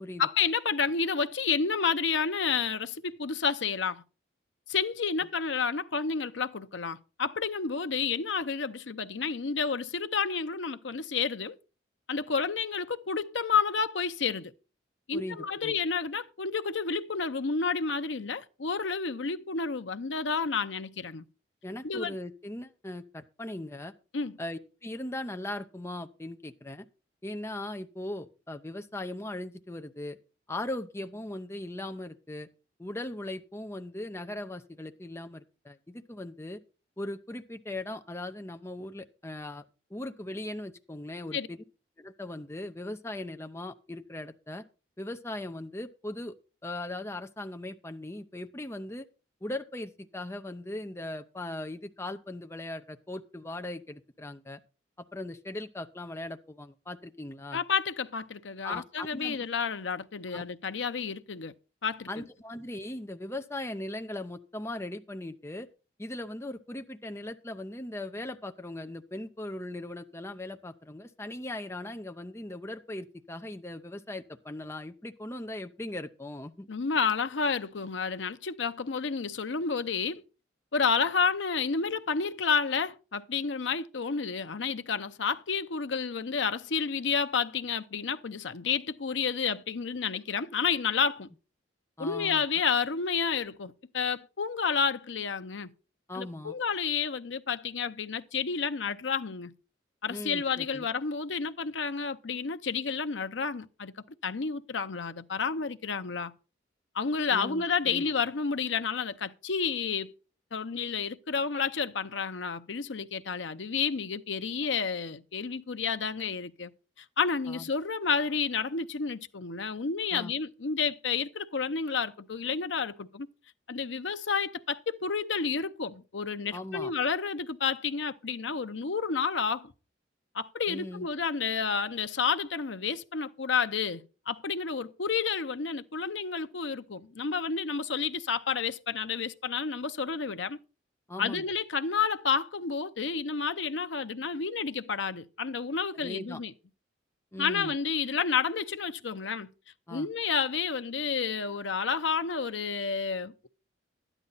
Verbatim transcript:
புரியுது. அப்ப என்ன பண்றாங்க, இத வச்சு என்ன மாதிரியான ரெசிபி புதுசா செய்யலாம்? செஞ்சு என்ன பண்ணலான்னா, குழந்தைங்களுக்குலாம் குடுக்கலாம். அப்படிங்கும்போது என்ன ஆகுது அப்படி சொல்லி பார்த்தீங்கன்னா, இந்த ஒரு சிறுதானியங்களும் நமக்கு வந்து சேருது. அந்த குழந்தைங்களுக்கு புடித்தமானதா போய் சேருது. இந்த புரியுது, மாதிரி புரியுது. என்ன ஆகுதுன்னா, கொஞ்சம் கொஞ்சம் விழிப்புணர்வு முன்னாடி மாதிரி இல்ல. ஓரளவு விழிப்புணர்வு வந்ததா நான் நெனைக்கிறேங்க. எனக்கு இது ஒரு வந்து சின்ன அ கற்பனைங்க. ம். அ இப்படி இருந்தா நல்லா இருக்குமா? அப்படின்னு கேட்கிறேன். ஏன்னா, இப்போ அ விவசாயமும் அழிஞ்சுட்டு வருது. ஆரோக்கியமும் வந்து இல்லாம இருக்கு. உடல் உழைப்பும் வந்து நகரவாசிகளுக்கு இல்லாம இருக்குல்ல. இதுக்கு வந்து ஒரு குறிப்பிட்ட இடம், அதாவது நம்ம ஊர்ல அ ஊருக்கு வெளியேன்னு வச்சுக்கோங்களேன். ஒரு சரி. பெரிய இடத்த வந்து விவசாய நிலமா இருக்கிற இடத்த, விவசாயம் வந்து பொது அ அதாவது அரசாங்கமே பண்ணி, இப்ப எப்படி வந்து உடற்பயிற்சிக்காக வந்து இந்த ப இது கால்பந்து விளையாடுற கோர்ட் வாடகைக்கு எடுத்துக்கிறாங்க. அப்புறம் இந்த ஷட்டில் காக்லாம் விளையாட போவாங்க. பார்த்துருக்கீங்களா? ஆ பார்த்துருக்கேன், பார்த்துருக்கேங்க. ஆ அந்த அரசாங்கமே இதெல்லாம் நடத்துது. அது தனியாவே இருக்குங்க. பார்த்துருக்கேன். அந்த மாதிரி இந்த விவசாய நிலங்கள மொத்தமா ரெடி பண்ணிட்டு, இதுல வந்து ஒரு குறிப்பிட்ட நிலத்தில வந்து இந்த வேலை பார்க்குறவங்க, இந்த மென்பொருள் நிறுவனத்துலலாம் வேலை பார்க்குறவங்க, சனி, ஞாயிறு ஆனா இங்க வந்து இந்த உடற்பயிற்சிக்காக இத விவசாயத்த பண்ணலாம். இப்படி கொண்டு வந்தா எப்படிங்க இருக்கும்? ரொம்ப அழகா இருக்குங்க. அத நெனச்சு பார்க்கும்போது, நீங்க சொல்லும்போதே, ஒரு அழகான இந்த மாரிலாம் பண்ணியிருக்கலாம்ல, அப்படிங்கிற மாரி தோணுது. ஆனா, இதுக்கான சாத்தியக்கூறுகள் வந்து அரசியல் ரீதியா பார்த்தீங்க அப்படின்னா, கொஞ்சம் சந்தேகத்துக்குரியது அப்படிங்கிறது நெனைக்கிறேன். ஆனா, இது நல்லாருக்கும். ஆ, உண்மையாவே அருமையா இருக்கும். இப்ப பூங்காலாம் இருக்கு இல்லையாங்க? அந்த ஆமா. பூங்காலயே வந்து பார்த்தீங்க அப்படின்னா, செடிலாம் நடுறாங்கங்க. ம். அரசியல்வாதிகள் சரி. வரும்போது என்ன பண்றாங்க அப்படின்னா, செடிகள்லாம் நடுறாங்க. அதுக்கப்புறம் தண்ணி ஊத்துறாங்களா? அத பராமரிக்கிறாங்களா? அவங்கள ம். அவங்க தான் டெய்லி புரியுது. வரணும் முடியலனாலும், அந்த கட்சி தொன்னில இருக்கிறவங்களாச்சும் அது பண்றாங்களா? அப்படின்னு சொல்லி கேட்டாலே, அதுவே மிகப்பெரிய கேள்விக்குறியா தாங்க இருக்கு. ஆனா, ஆ. நீங்க சொல்ற மாதிரி நடந்துச்சுன்னு வச்சுக்கோங்களேன், ஆ. உண்மையாவே இந்த இப்ப இருக்கிற குழந்தைங்களா இருக்கட்டும், இளைஞரா இருக்கட்டும், அந்த விவசாயத்த பத்தி புரிதல் இருக்கும். ஒரு ஆமா. நெற்கனி வளர்றதுக்கு பார்த்தீங்க அப்படின்னா, ஒரு நூறு நாள் ஆகும். அப்படி ம். இருக்கும்போது, அந்த அந்த சாதத்த நம்ம வேஸ்ட் பண்ணக்கூடாது. அப்படிங்கிற ஒரு புரிதல் வந்து அந்த குழந்தைங்களுக்கும் இருக்கும். நம்ம வந்து நம்ம சொல்லிட்டு சாப்பாட வேஸ்ட் பண்ணாத, வேஸ்ட் பண்ணாதன்னு நம்ம சொல்றத விட, ஆமாங்க. அதுங்களே கண்ணால பார்க்கும்போது, இந்த மாதிரி என்ன ஆகாதுன்னா, வீணடிக்கப்படாது. அந்த உணவுகள் அதேதான். எதுவுமே. ஆனா ம். வந்து இதெல்லாம் நடந்துச்சுன்னு வச்சுக்கோங்களேன், ஆ. உண்மையாவே வந்து ஒரு அழகான ஒரு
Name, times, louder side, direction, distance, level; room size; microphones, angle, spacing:
voice 1, 0.2-4.0 4.7-11.6 12.1-14.5 15.1-21.2 21.8-22.1 24.1-24.4 41.3-41.5 57.5-61.5 61.8-62.2 76.7-80.2 80.7-91.3 92.0-95.7 96.1-99.5 100.0-103.9 104.2-106.3 106.9-110.1 110.5-116.7 117.2-123.3 123.7-129.7 130.3-140.6 141.2-146.5 147.4-149.5 149.9-153.5, left 5 dB, 75° left, 0.7 m, -30 dB
voice 2, 15.1-15.8 21.6-23.9 24.4-26.9 27.2-30.2 30.5-32.5 32.8-36.6 37.0-39.6 39.9-41.6 42.0-44.6 45.0-46.3 46.6-49.1 49.4-54.6 55.0-57.6 58.6-59.4 60.3-60.4 62.1-65.7 66.0-76.7 92.0-92.4 96.1-96.5 100.1-100.9 107.3-108.1 117.5-117.6 120.1-120.3 126.5-126.9 130.7-131.1 141.1-141.4 145.9-146.4 147.3-147.7 149.9-150.1, left 1 dB, 15° left, 0.7 m, -39 dB
12.0 x 10.0 x 4.0 m
head